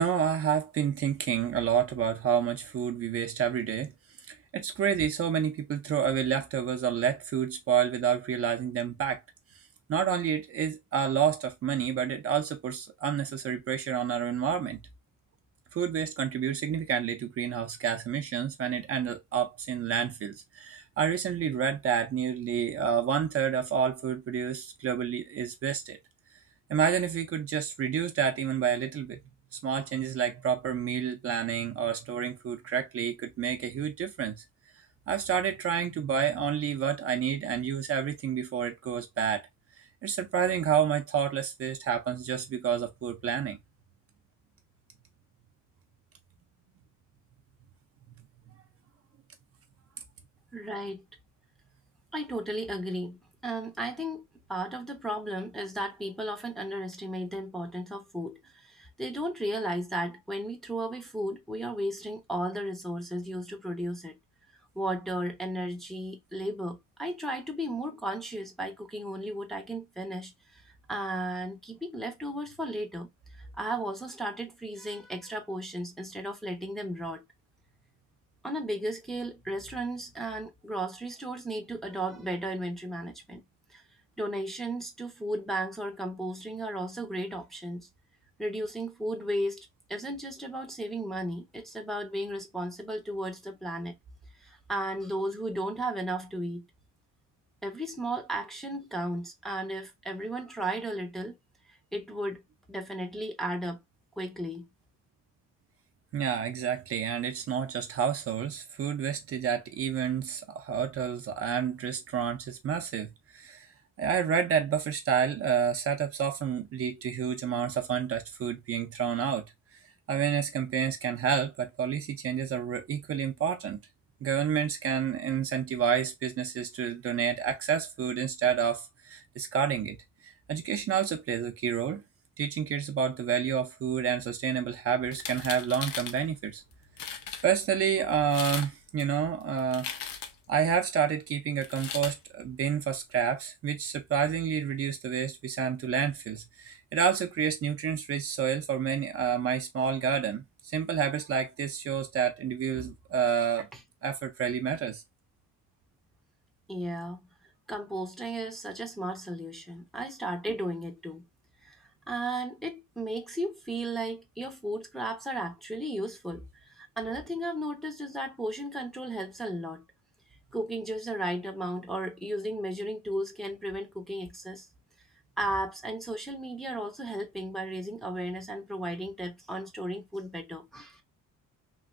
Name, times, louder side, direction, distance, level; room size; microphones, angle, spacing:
voice 1, 0.0-3.9 4.3-9.2 9.9-14.8 15.7-26.0 26.7-29.2 29.6-34.4 35.1-39.4 40.0-43.6 106.1-113.1 113.3-113.7 114.0-119.4 120.1-123.8 124.2-130.0 130.2-132.0 132.4-136.6 137.4-139.9 140.5-150.4 150.7-153.7 154.0-155.0, right 8 dB, 45° right, 0.5 m, -29 dB
voice 2, 50.5-51.0 52.1-64.2 64.7-73.1 73.6-77.2 78.4-83.4 83.7-83.8 84.2-87.9 88.4-93.9 94.4-96.7 97.6-101.3 101.9-102.4 102.7-103.8 104.2-104.7 153.7-153.8 156.7-157.2 157.7-161.2 161.6-161.8 162.1-169.8 170.5-174.7 175.4-181.0, right 1 dB, ahead, 0.6 m, -35 dB
sound 1, 135.1-136.2 136.7-136.8 137.0-137.4 138.2-138.7 139.0-140.5 141.6-142.2, left 7 dB, 85° left, 0.7 m, -37 dB
3.1 x 2.6 x 2.4 m
cardioid pair, 160°, 33 cm